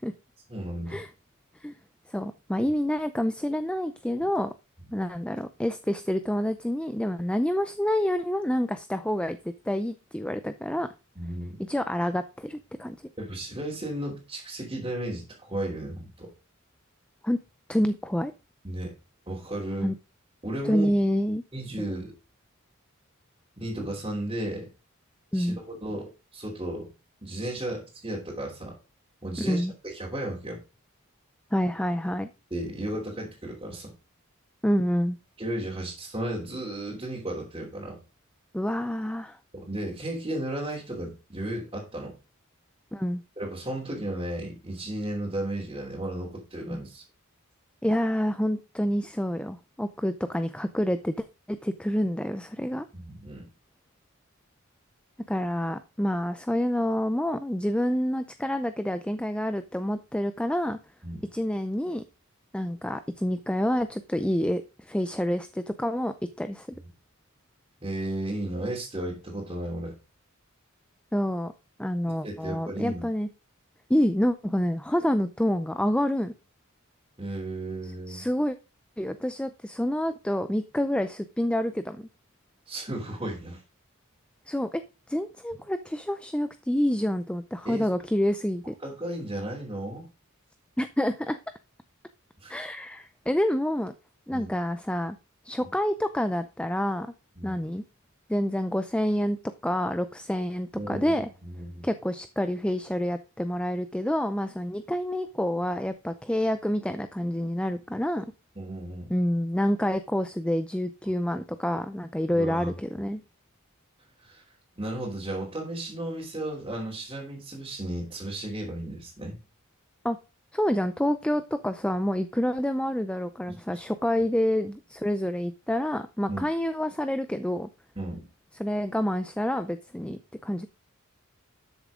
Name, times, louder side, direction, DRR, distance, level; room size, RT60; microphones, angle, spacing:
voice 1, 0.5-1.0 11.1-11.6 13.2-16.3 18.6-18.9 19.3-19.9 20.4-20.9 21.5-22.1 23.6-24.7 25.3-26.9 27.2-28.7 29.2-30.6 32.5-33.9 35.4-37.9 39.5-42.2 43.4-47.0 52.9-53.5 61.0-61.3 67.8-70.0 72.2-73.1 77.2-78.2 82.7-83.6 87.6-87.9 88.8-90.1 92.4-92.6 94.3-94.5 95.6-95.7 97.4-97.6 100.7-101.1 101.4-101.9 108.5-109.1 112.3-112.7 114.2-114.4 114.8-119.4 123.5-123.6 126.3-126.4 127.9-128.3 130.1-130.2, right 1 dB, 25° right, -5 dB, 3.3 m, -34 dB
voice 2, 2.1-4.5 4.9-10.9 11.7-13.0 17.2-17.4 17.7-18.3 19.8-19.9 20.7-21.4 25.3-25.6 29.4-29.7 31.5-32.3 34.6-35.2 38.5-39.4 42.9-43.2 46.7-46.8 47.8-52.9 55.3-60.8 61.3-62.0 62.5-66.7 71.1-71.5 71.8-73.3 73.9-76.3 77.8-78.6 79.0-82.1 84.5-84.8 85.1-88.7 90.8-91.4 92.5-93.9 94.3-95.2 95.4-97.1 97.4-97.8 98.3-99.4 99.6-101.3 101.8-108.3 109.1-113.2 120.0-120.2 120.5-127.7 128.6-130.7, equal, 5° left, 10 dB, 0.5 m, -28 dB
12.5 x 7.0 x 3.7 m, 0.30 s
head